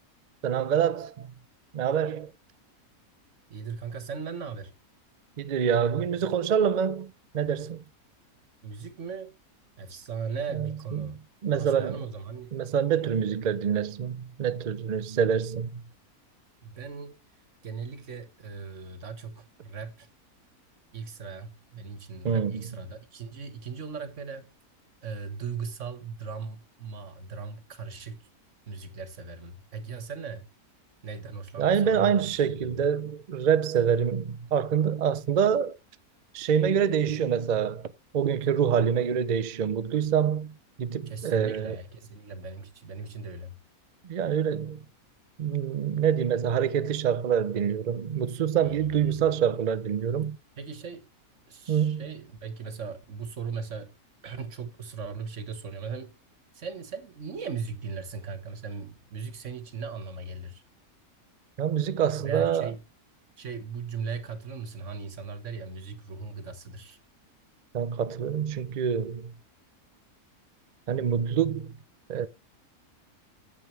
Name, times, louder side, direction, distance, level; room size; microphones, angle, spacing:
voice 1, 0.4-1.3 1.7-2.3 5.4-7.8 10.5-11.2 11.4-12.0 12.5-15.8 22.2-22.6 31.6-35.8 36.3-37.9 38.1-41.8 44.0-44.8 45.4-50.4 51.7-52.1 61.6-62.7 67.7-69.3 70.9-71.7 72.1-72.3, right 8 dB, 75° right, 0.4 m, -26 dB
voice 2, 3.5-4.7 8.6-9.3 9.8-11.2 11.5-12.5 16.6-17.2 17.6-20.1 20.9-24.5 25.0-28.3 28.7-30.5 31.0-32.3 32.6-32.7 41.1-43.5 48.6-49.2 50.6-51.1 51.5-53.9 54.2-56.2 56.5-60.6 62.2-62.8 63.4-67.0, right 5 dB, 55° right, 1.6 m, -38 dB
9.2 x 7.8 x 3.2 m
omnidirectional pair, 1.6 m